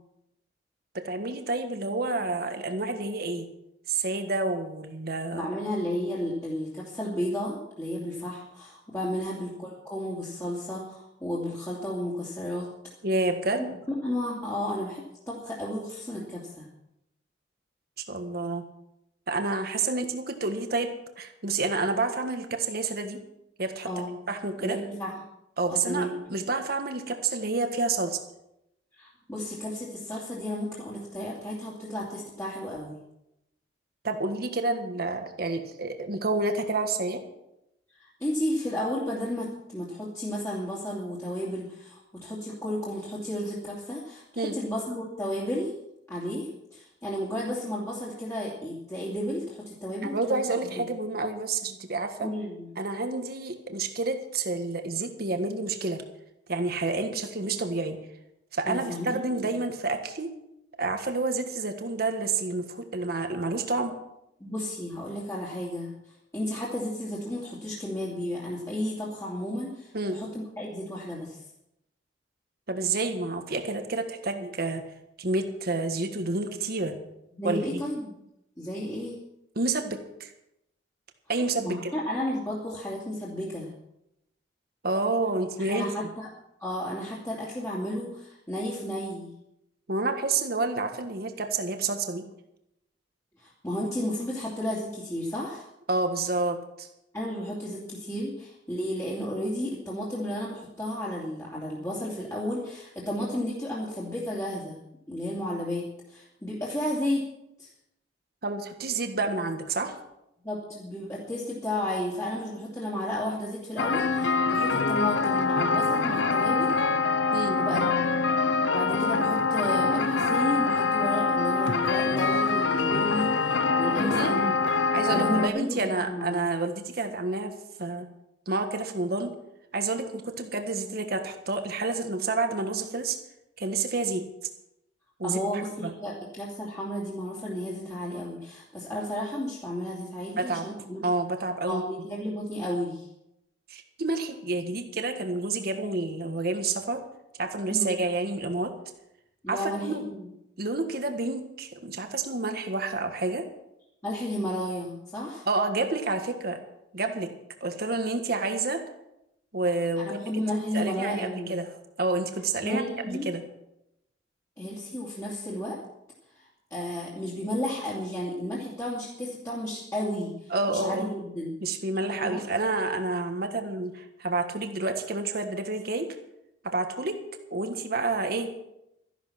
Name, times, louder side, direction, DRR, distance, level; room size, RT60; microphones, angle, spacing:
voice 1, 0.9-3.5 3.9-5.5 13.0-13.6 18.1-18.6 19.3-23.2 23.6-23.9 24.3-24.8 25.6-28.2 34.0-37.2 44.4-44.6 50.0-52.3 52.8-56.0 56.5-58.0 58.5-60.4 60.8-63.9 69.9-70.2 72.7-74.8 75.2-77.0 77.4-77.8 79.5-80.3 81.3-81.9 84.8-85.8 89.9-92.2 95.9-96.9 108.4-110.0 117.3-117.6 124.0-124.5 124.9-127.5 127.8-128.1 128.5-129.3 129.7-133.2 133.6-134.2 135.2-135.4 135.8-135.9 140.4-140.7 141.0-141.8 143.7-147.0 147.4-148.7 149.5-150.0 150.6-153.5 155.5-156.6 156.9-157.3 157.6-158.8 159.5-160.4 160.7-161.7 162.0-163.4 170.5-171.1 171.6-176.1 176.6-177.2 177.5-178.6, right 3 dB, 55° right, 6 dB, 1.5 m, -29 dB
voice 2, 5.3-12.7 13.7-16.7 23.8-24.2 24.6-25.1 25.7-26.1 29.0-33.0 38.0-45.7 46.1-50.2 50.7-50.8 52.2-52.7 58.6-59.5 64.4-65.9 66.3-71.4 77.3-78.1 78.6-79.2 81.6-83.7 85.6-86.3 86.6-89.3 93.4-95.7 97.1-104.8 105.1-107.3 107.6-107.7 110.4-116.7 117.6-117.9 118.7-124.4 125.0-126.3 135.2-141.1 141.7-143.1 147.7-148.0 149.4-150.3 154.0-155.5 160.0-161.5 162.6-163.3 164.6-165.8 166.4-171.6 172.1-172.4, left 1 dB, 15° left, -6 dB, 2.7 m, -33 dB
sound 1, 113.8-125.5, left 4 dB, 90° left, 0.9 m, -24 dB
13.0 x 11.5 x 5.9 m, 0.84 s
head